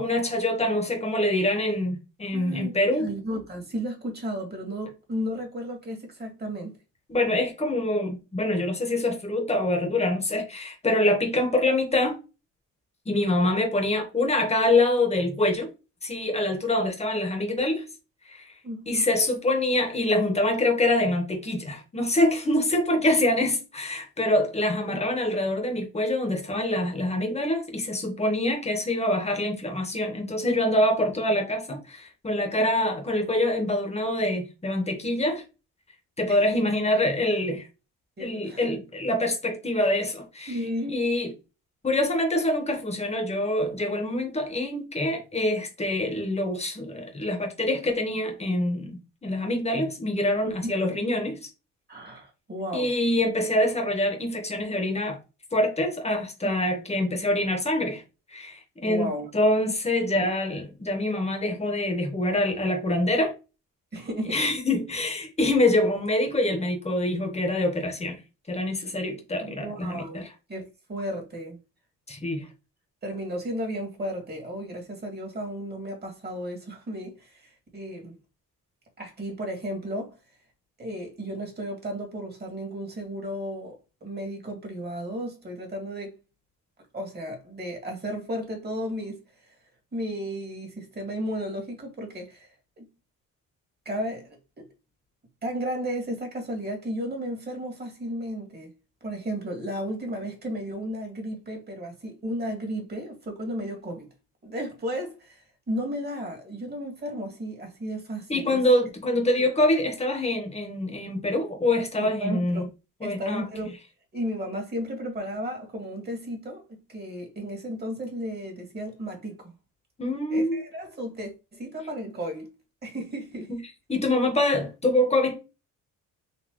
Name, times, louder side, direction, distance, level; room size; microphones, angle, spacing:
voice 1, 0.0-3.1 7.1-12.2 13.0-15.7 16.0-17.8 18.2-18.5 18.9-35.4 36.2-37.7 38.2-40.6 40.9-41.3 41.8-51.5 52.7-55.2 55.5-58.0 58.3-59.1 59.3-63.3 64.3-68.2 68.5-70.3 72.1-72.5 108.3-112.6 113.0-113.4 120.0-120.6 123.5-123.6 123.9-125.4, left 1 dB, 20° left, 1.4 m, -25 dB
voice 2, 2.3-2.7 3.0-6.8 18.6-19.1 24.9-25.0 32.6-32.7 36.3-36.6 38.2-38.6 40.5-41.1 50.4-50.7 51.9-52.9 56.7-56.8 58.8-59.3 60.1-60.3 63.9-64.4 68.8-68.9 69.4-71.6 73.0-78.1 79.0-80.2 80.8-86.1 86.9-89.2 89.9-92.5 92.8-92.9 93.9-94.7 95.4-98.7 99.0-104.1 104.4-108.6 109.4-109.5 112.0-112.7 113.0-113.7 114.1-119.5 120.3-122.5 122.8-123.5, equal, 30° right, 2.0 m, -34 dB
4.3 x 2.9 x 3.1 m
cardioid pair, 100°, 34 cm